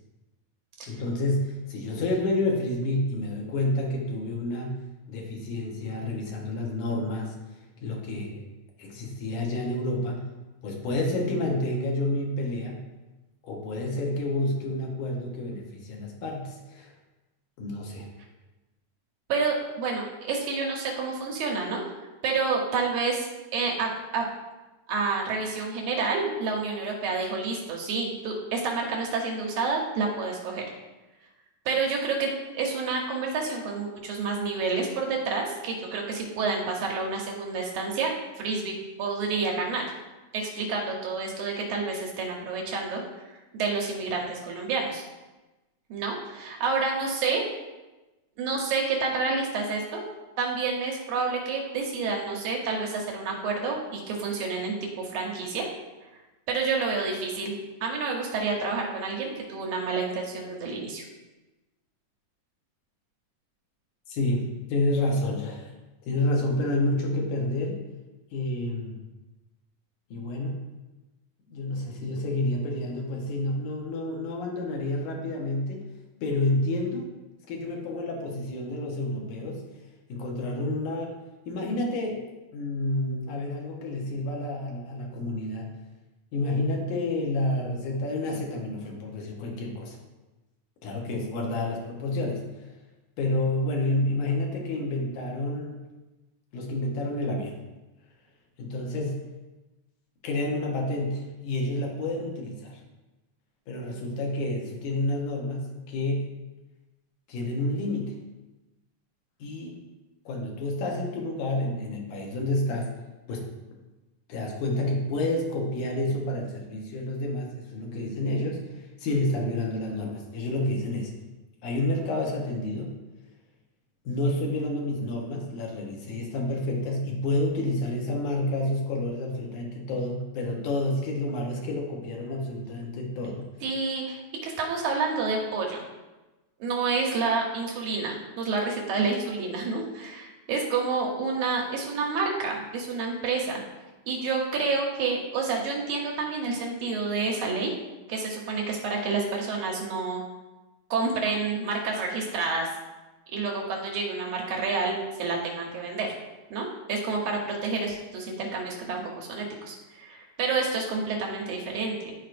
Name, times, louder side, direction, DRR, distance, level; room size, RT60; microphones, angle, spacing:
voice 1, 0.9-4.8 5.1-7.3 7.8-8.4 8.8-10.2 10.6-12.8 13.4-16.9 17.6-18.1 64.1-65.7 66.1-67.8 68.3-69.0 70.1-70.6 71.5-75.9 76.2-77.1 77.5-79.7 80.1-81.1 81.5-82.2 82.5-85.7 86.3-90.0 90.8-92.4 93.2-95.8 96.5-97.6 98.6-99.2 100.2-102.8 103.7-106.3 107.3-108.2 109.4-109.8 110.3-112.9 113.3-113.5 114.3-118.7 119.0-121.1 121.6-122.9 124.1-133.5, left 1 dB, 85° left, 0 dB, 2.5 m, -29 dB
voice 2, 19.3-21.8 22.2-24.3 24.9-30.7 31.7-39.9 40.3-43.0 43.3-45.0 45.9-47.4 48.4-50.0 50.4-55.7 56.5-61.0 133.6-135.8 136.6-143.6 144.1-147.7 148.1-150.2 150.9-152.7 153.3-156.1 156.5-162.1, right 4 dB, 80° right, -1 dB, 2.3 m, -29 dB
11.0 x 4.6 x 2.5 m, 1.1 s
omnidirectional pair, 3.4 m